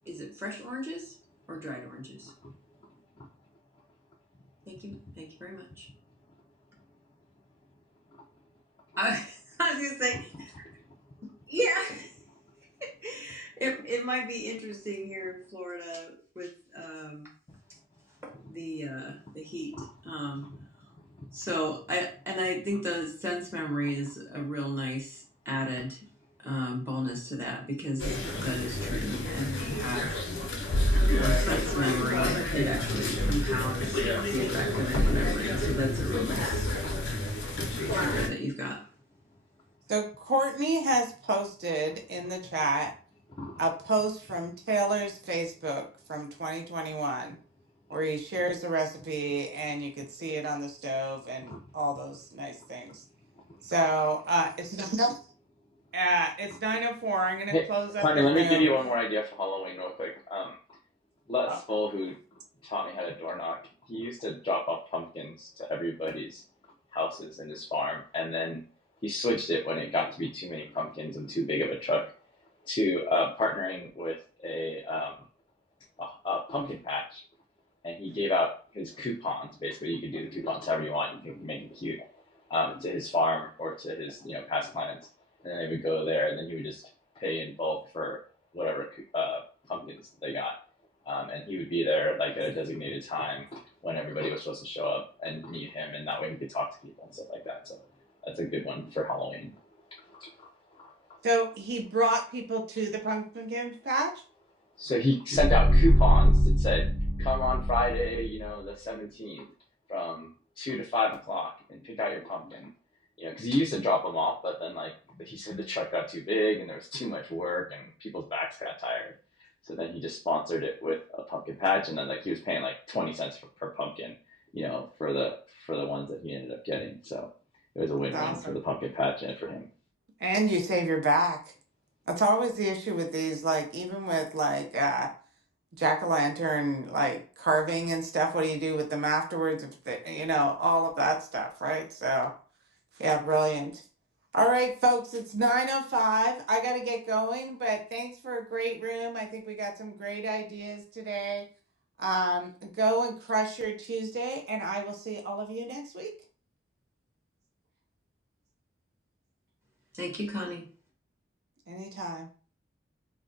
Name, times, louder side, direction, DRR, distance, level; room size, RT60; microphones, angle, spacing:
voice 1, 0.1-1.1 1.5-2.2 4.7-5.9 9.0-9.2 9.6-10.1 11.5-12.1 12.8-17.3 18.2-20.5 21.3-26.0 26.4-30.1 31.2-34.1 34.3-36.7 37.7-38.9 159.9-160.7, equal, 15° right, 0 dB, 0.7 m, -33 dB
sound 1, 28.0-38.3, left 1 dB, 85° left, 0.7 m, -29 dB
voice 2, 39.9-42.9 43.6-47.4 47.9-53.0 53.6-55.1 55.9-58.7 61.5-61.6 101.2-104.1 128.1-128.6 130.2-131.4 132.1-135.1 135.8-142.3 143.0-143.8 144.3-151.4 152.0-156.1 161.7-162.3, right 2 dB, 60° right, 3 dB, 0.5 m, -29 dB
voice 3, 58.0-60.6 61.3-62.2 62.6-63.6 63.9-66.4 66.9-68.6 69.0-72.0 72.7-74.2 74.4-75.1 76.0-77.2 77.8-82.0 82.5-85.0 85.4-86.8 87.2-88.2 88.5-89.4 89.7-90.5 91.1-97.8 98.2-99.5 100.2-100.5 104.8-106.9 107.2-109.4 109.9-110.3 110.6-112.7 113.2-119.1 119.6-121.0 121.3-124.1 124.5-127.2 127.8-129.6, left 1 dB, 25° left, -2 dB, 0.3 m, -31 dB
sound 2, 105.4-108.5, equal, 75° right, 0.9 m, -22 dB
2.3 x 2.1 x 3.7 m, 0.37 s
head